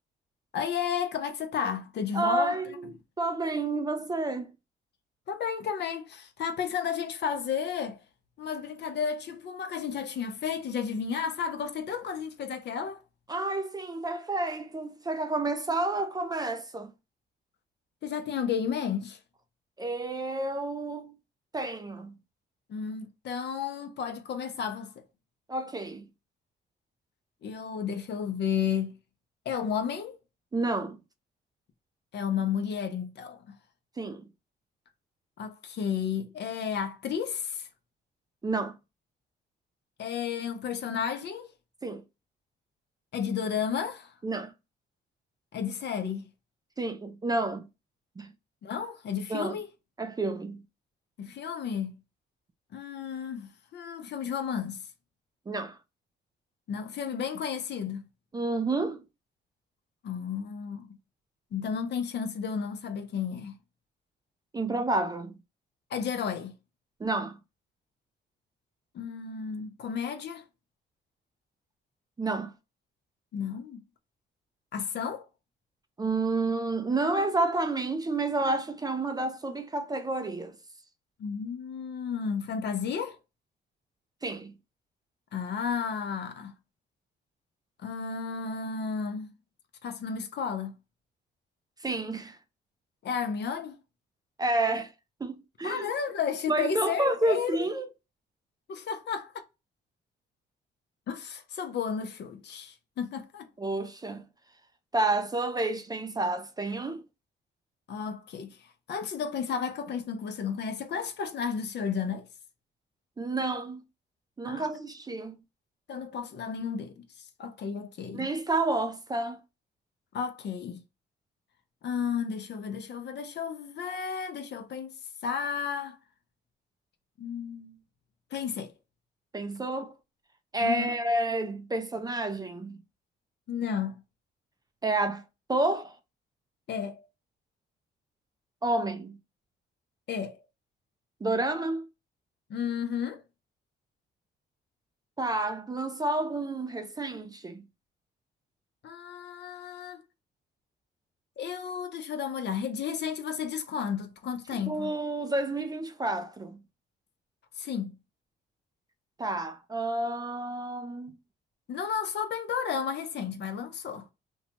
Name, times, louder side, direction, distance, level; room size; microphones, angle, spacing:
voice 1, 0.5-2.8 5.3-8.0 8.4-13.0 18.0-19.2 22.7-24.9 27.4-28.9 29.5-30.2 32.1-33.4 35.4-37.7 40.0-41.5 43.1-44.1 45.5-46.3 48.6-49.7 51.2-51.9 52.7-54.8 56.7-58.1 60.0-61.0 61.5-63.6 65.9-66.5 68.9-70.4 73.3-73.8 74.7-75.3 81.2-83.2 85.3-86.5 87.8-89.3 89.8-90.7 93.0-93.8 95.6-97.7 98.7-99.4 101.1-103.5 107.9-108.6 108.9-112.3 114.4-114.7 115.9-117.0 117.4-118.3 120.1-120.8 121.8-124.9 125.2-126.0 127.2-127.8 128.3-128.7 130.6-130.9 133.5-133.9 136.7-137.0 140.1-140.4 142.5-143.2 148.8-150.0 151.4-154.9 157.6-157.9 161.7-164.1, left 7 dB, 60° left, 0.7 m, -32 dB
voice 2, 2.1-4.5 13.3-16.9 19.8-21.2 21.5-22.1 25.5-26.0 30.5-31.0 34.0-34.3 38.4-38.8 41.8-42.0 44.2-44.5 46.8-47.7 48.2-48.3 49.3-49.6 50.0-50.6 55.5-55.8 58.3-59.0 64.5-65.3 67.0-67.4 72.2-72.5 76.0-80.5 84.2-84.5 91.8-92.4 94.4-94.9 95.2-95.9 96.5-97.9 103.6-104.2 104.9-107.0 113.2-113.8 114.4-115.4 118.1-119.4 129.3-129.9 130.5-132.8 134.8-135.2 135.5-135.9 138.6-139.2 141.2-141.9 145.2-147.6 154.6-156.6 159.2-161.1, right 2 dB, 20° right, 0.4 m, -30 dB
2.6 x 2.2 x 2.9 m
cardioid pair, 90°, 20 cm